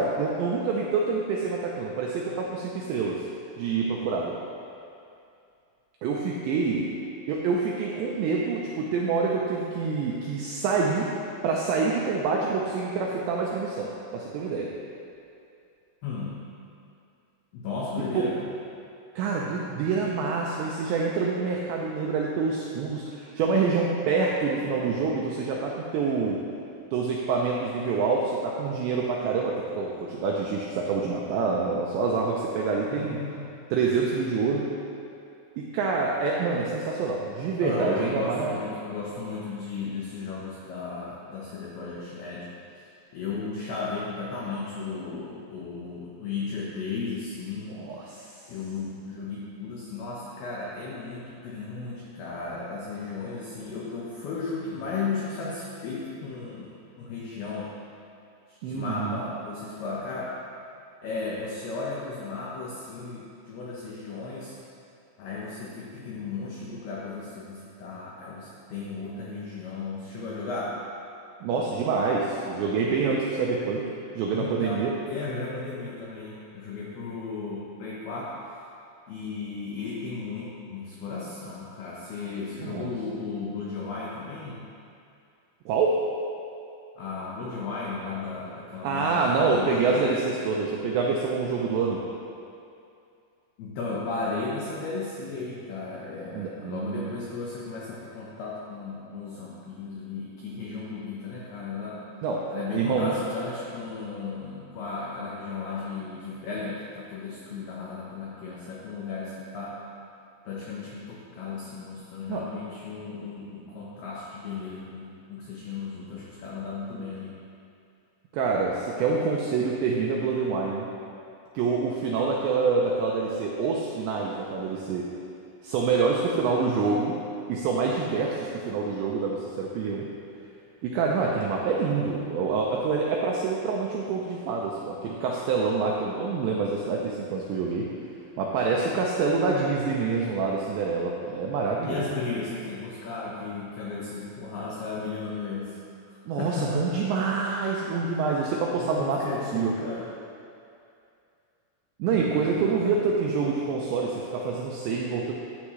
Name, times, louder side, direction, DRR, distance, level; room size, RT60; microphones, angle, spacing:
voice 1, 0.0-3.3 3.6-4.4 6.0-6.9 7.3-11.1 11.4-14.7 18.1-18.3 19.2-26.4 26.9-33.2 33.7-34.7 35.6-38.6 47.8-48.3 58.6-59.2 71.4-73.8 74.2-74.9 82.6-82.9 85.7-86.0 88.8-92.0 96.3-97.1 102.2-103.1 112.3-112.4 118.3-120.9 121.5-125.1 125.6-127.1 127.5-130.1 130.8-137.9 138.4-142.1 146.3-149.2 149.5-149.7 152.0-155.3, right 4 dB, 85° right, -2 dB, 2.5 m, -26 dB
voice 2, 16.0-16.4 17.5-18.4 32.9-33.5 37.6-47.8 48.5-57.8 58.5-60.4 61.0-64.5 65.2-70.8 74.3-78.6 79.1-84.6 87.0-90.1 93.6-102.1 102.5-109.8 110.4-117.4 141.8-145.8 146.1-147.2 148.8-150.1 152.1-153.0, left 4 dB, 80° left, -4 dB, 2.3 m, -35 dB
13.5 x 9.7 x 3.2 m, 2.5 s
omnidirectional pair, 6.0 m